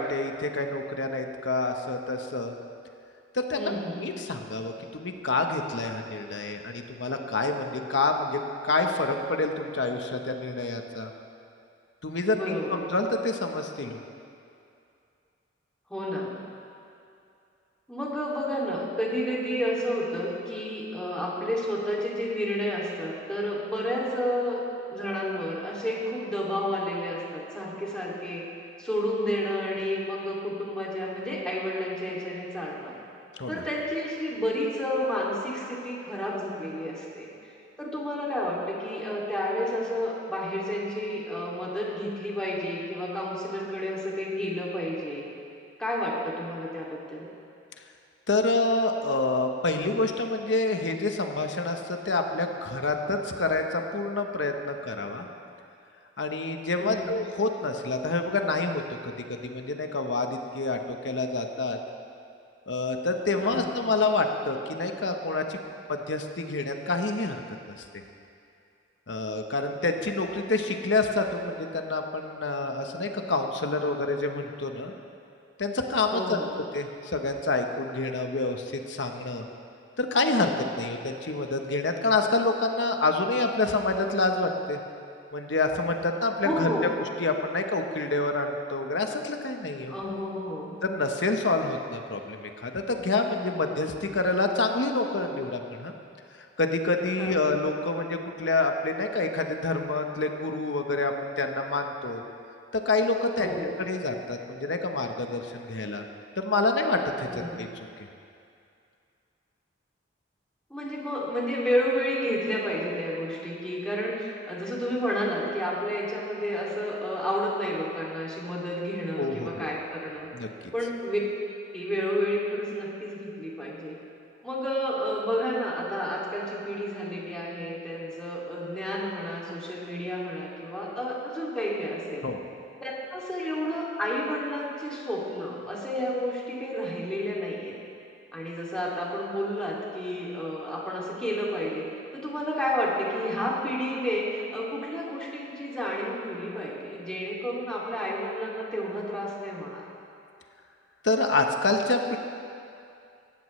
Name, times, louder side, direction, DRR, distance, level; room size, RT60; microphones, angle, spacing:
voice 1, 0.0-2.5 3.3-11.1 12.0-14.0 33.4-33.6 48.3-55.3 56.2-59.1 59.4-60.8 61.0-61.8 62.7-65.6 65.9-67.4 67.7-67.8 69.1-74.9 75.6-76.4 76.7-79.4 80.0-84.8 85.3-86.7 87.2-89.9 90.8-95.9 96.6-102.2 102.7-106.0 106.4-107.3 107.6-107.7 119.2-119.7 120.3-120.7 132.2-132.4 151.0-152.2, left 3 dB, 80° left, 5 dB, 1.0 m, -27 dB
voice 2, 3.5-4.1 12.3-12.8 15.9-16.3 17.9-24.6 24.9-28.4 28.8-32.9 33.5-37.5 37.8-45.2 45.8-47.3 56.8-57.2 63.4-63.7 76.1-76.5 86.4-86.9 89.9-90.7 97.2-97.5 103.4-103.7 107.3-107.6 110.7-120.3 120.7-121.2 121.7-124.0 124.4-132.3 132.8-137.7 138.3-141.9 142.1-149.9, equal, 5° left, -6 dB, 2.6 m, -31 dB
18.0 x 14.5 x 3.2 m, 2.5 s
head